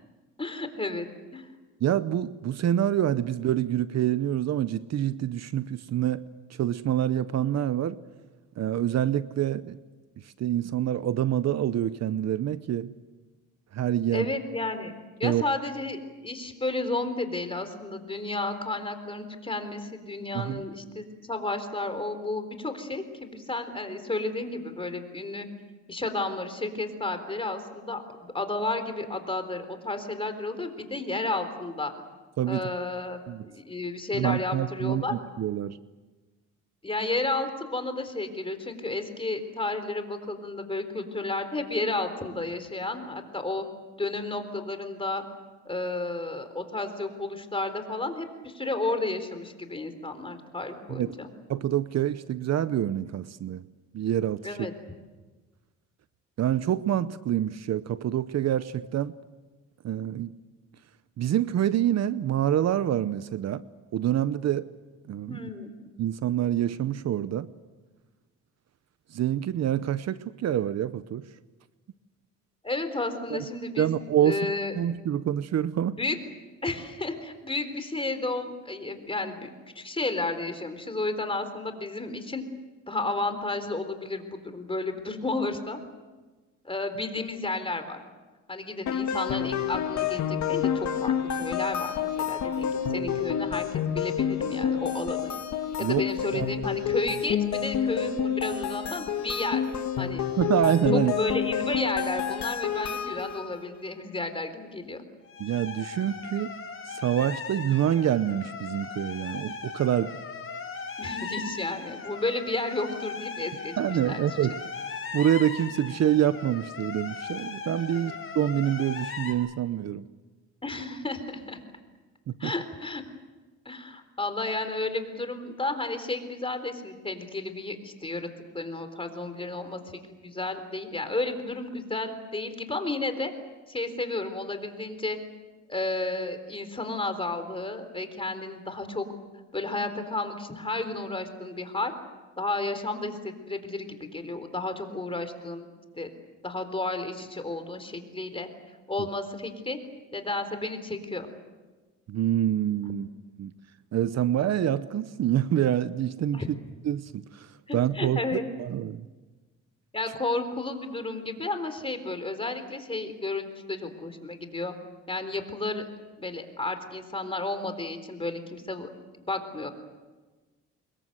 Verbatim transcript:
Evet. Ya bu bu senaryo, hadi biz böyle gülüp eğleniyoruz ama ciddi ciddi düşünüp üstüne çalışmalar yapanlar var. Ee, özellikle işte insanlar adam ada alıyor kendilerine ki her yer Evet yani şey ya ol- sadece iş böyle zombi de değil aslında. Dünya kaynaklarının tükenmesi, Aha. dünyanın işte savaşlar, o bu birçok şey ki bir sen e, söylediğin gibi böyle ünlü iş adamları, şirket sahipleri aslında adalar gibi adadır, o tarz şeyler oluyor. Bir de yer altında Tabii tabii. Evet. e, şeyler Tanklar falan yaptırıyorlar. taşıyorlar. Yani yeraltı bana da şey geliyor çünkü eski tarihlere bakıldığında böyle kültürlerde hep yer altında yaşayan, hatta o dönüm noktalarında e, o tarz yok oluşlarda falan hep bir süre orada yaşamış gibi insanlar tarih Evet. boyunca. Kapadokya işte güzel bir örnek aslında. Bir yeraltı şey. Evet, Yani çok mantıklıymış ya. Kapadokya gerçekten. e, Bizim köyde yine mağaralar var mesela. O dönemde de e, Hmm. insanlar yaşamış orada. Zengin, yani kaçacak çok yer var ya Fatoş. Evet aslında şimdi Yani biz olsun e, olmuş gibi konuşuyorum ama. büyük büyük bir şehirde ol, e, yani bü- küçük şehirlerde yaşamışız. O yüzden aslında bizim için daha avantajlı olabilir bu durum, böyle bir durum olursa. E, bildiğimiz yerler var. Hani gidip insanların ilk aklına gelecek değil de çok farklı köyler var mesela, dediğin gibi. Senin köyünü herkes bilebilir mi yani, o alanı? Ya da Yok. benim söylediğim hani köyü geç, bir de köyün biraz uzağından bir yer. Hani Aynen çok hani. böyle izbe yerler bunlar ve bence güven de olabileceğimiz yerler gibi geliyor. Ya düşün ki savaşta Yunan gelmemiş bizim köye yani. O, o kadar. Hiç yani. Bu böyle bir yer yoktur deyip es Yani geçmişler evet. Türkçe. Buraya da kimse bir şey yapmamıştır demişler. Ben bir zombinin böyle düşüneceğini sanmıyorum. Allah yani öyle bir durumda hani şey güzel de, şimdi tehlikeli bir işte yaratıkların, o tarz zombilerin olması fikri güzel değil yani, öyle bir durum güzel değil gibi ama yine de şey seviyorum, olabildiğince e, insanın azaldığı ve kendini daha çok böyle hayatta kalmak için her gün uğraştığın bir hal daha yaşamda hissettirebilir gibi geliyor. Daha çok uğraştığın, işte daha doğayla iç içe olduğun şekliyle olması fikri nedense beni çekiyor. Hmm. Evet, sen bayağı yatkınsın ya veya içten içe istiyorsun. Ben korkuyorum Evet. abi. Yani korkulu bir durum gibi ama şey, böyle özellikle şey görüntüsü de çok hoşuma gidiyor. Yani yapılar böyle artık insanlar olmadığı için böyle kimse bakmıyor.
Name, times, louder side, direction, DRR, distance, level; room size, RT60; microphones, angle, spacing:
voice 1, 0.4-1.5 14.1-14.9 15.2-25.5 25.9-31.9 32.5-33.2 33.5-35.2 36.8-43.6 44.0-45.2 45.6-51.3 54.4-54.7 65.3-65.7 72.6-73.9 74.2-74.8 75.9-76.2 76.6-79.5 79.8-82.4 82.9-84.2 84.5-85.8 86.6-88.0 88.5-95.3 95.8-99.6 100.0-100.2 100.9-105.0 111.0-114.4 117.9-118.1 120.6-121.6 122.4-123.0 123.7-128.3 128.5-129.8 130.2-133.3 133.7-135.2 135.7-139.1 139.5-141.9 142.4-145.7 145.9-146.1 146.4-148.5 148.9-149.8 150.1-151.3 156.3-156.5 157.7-158.5 159.9-164.7 165.1-165.8 166.2-168.9 169.3-169.7, left 2 dB, 20° left, 8 dB, 4.0 m, -32 dB
voice 2, 1.8-6.3 6.6-8.0 8.6-9.8 10.4-12.9 13.7-14.3 15.2-15.4 20.3-20.6 32.4-32.6 33.3-33.5 34.1-35.8 50.9-51.1 51.5-53.6 53.9-54.7 56.4-59.1 59.8-60.3 61.2-63.6 63.9-64.7 65.1-65.5 66.0-67.5 69.1-71.2 73.8-74.4 74.7-76.0 95.8-96.0 96.3-96.5 100.4-101.1 105.4-106.5 106.9-110.2 113.8-114.6 115.1-120.1 122.3-122.5 152.1-153.1 153.4-153.5 153.9-156.4 156.8-157.5 157.7-159.0, right 11 dB, 60° right, 15 dB, 0.8 m, -26 dB
sound 1, 88.9-103.6, left 8 dB, 70° left, 1.8 m, -29 dB
sound 2, 105.3-119.3, left 5 dB, 45° left, 5.7 m, -38 dB
26.5 x 22.0 x 8.0 m, 1.3 s
cardioid pair, 90°, 30 cm